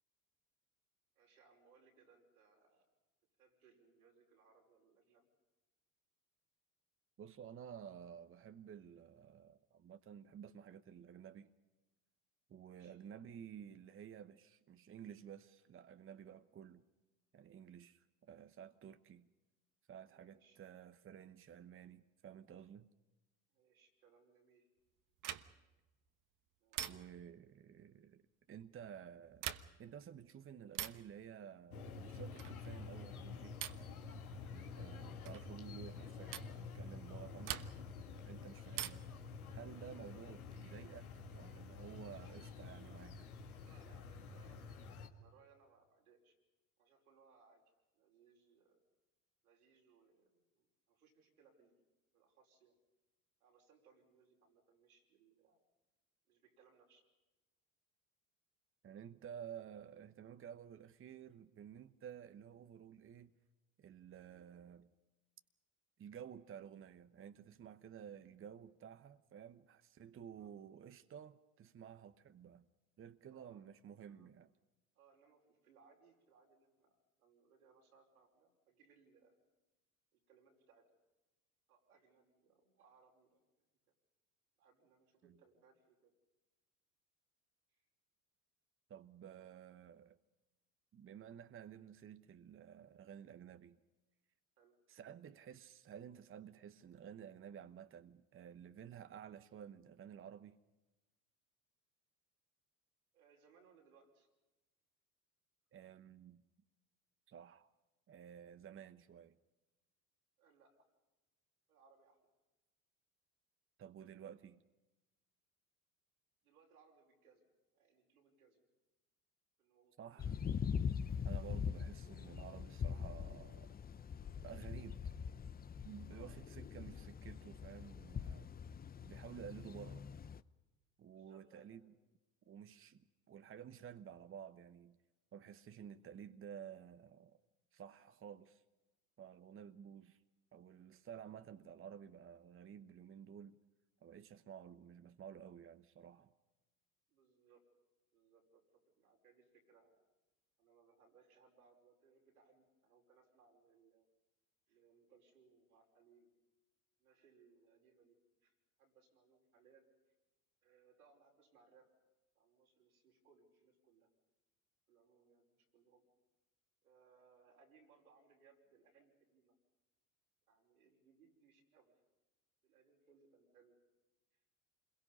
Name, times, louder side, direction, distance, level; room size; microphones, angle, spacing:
voice 1, 1.2-2.8 3.4-5.3 12.7-13.0 20.1-20.6 23.5-24.7 26.6-27.0 42.8-43.2 43.6-46.4 46.8-48.8 49.4-51.8 52.1-52.8 53.4-55.6 56.3-57.0 70.4-70.5 73.3-73.7 74.0-74.3 74.9-79.4 80.1-80.9 81.7-83.5 84.6-86.1 87.7-87.9 94.6-94.8 103.1-104.3 110.4-110.9 111.7-112.2 116.4-118.7 119.6-120.5 126.1-126.6 131.1-132.0 147.1-147.7 148.1-150.0 150.6-154.1 154.7-156.4 157.0-159.9 160.6-161.9 162.4-164.1 164.9-166.1 166.8-169.5 170.5-172.0 172.6-173.8 174.3-174.4, right 5 dB, 85° right, 5.4 m, -69 dB
voice 2, 7.2-11.5 12.5-16.8 17.3-19.3 19.9-22.9 26.9-28.2 28.5-29.5 29.8-33.6 34.4-37.7 38.2-39.1 39.5-43.1 58.8-63.3 63.8-64.9 66.0-72.6 73.0-74.5 88.9-90.2 90.9-93.8 94.9-100.6 105.7-106.4 107.3-107.7 108.1-109.4 113.8-114.6 120.0-120.4 121.2-123.8 124.4-125.2 125.8-128.5 129.0-130.1 131.0-131.9 132.5-135.0 135.3-137.4 137.7-138.6 139.2-140.2 140.5-143.6 144.0-146.3, right 9 dB, 30° right, 1.0 m, -53 dB
sound 1, 25.2-25.7 26.7-27.3 29.3-29.9 30.7-31.1 32.4-32.7 33.6-33.9 35.2-35.5 36.3-36.5 37.4-38.0 38.7-39.2 40.7-41.4, right 11 dB, 45° right, 1.2 m, -45 dB
gutierrez mpaulina baja fidelidad parque aire libre, 31.7-45.1, left 5 dB, 90° left, 2.1 m, -49 dB
sound 2, 120.2-130.4, left 7 dB, 20° left, 0.7 m, -42 dB
28.5 x 22.5 x 5.5 m
hypercardioid pair, 75°, 42 cm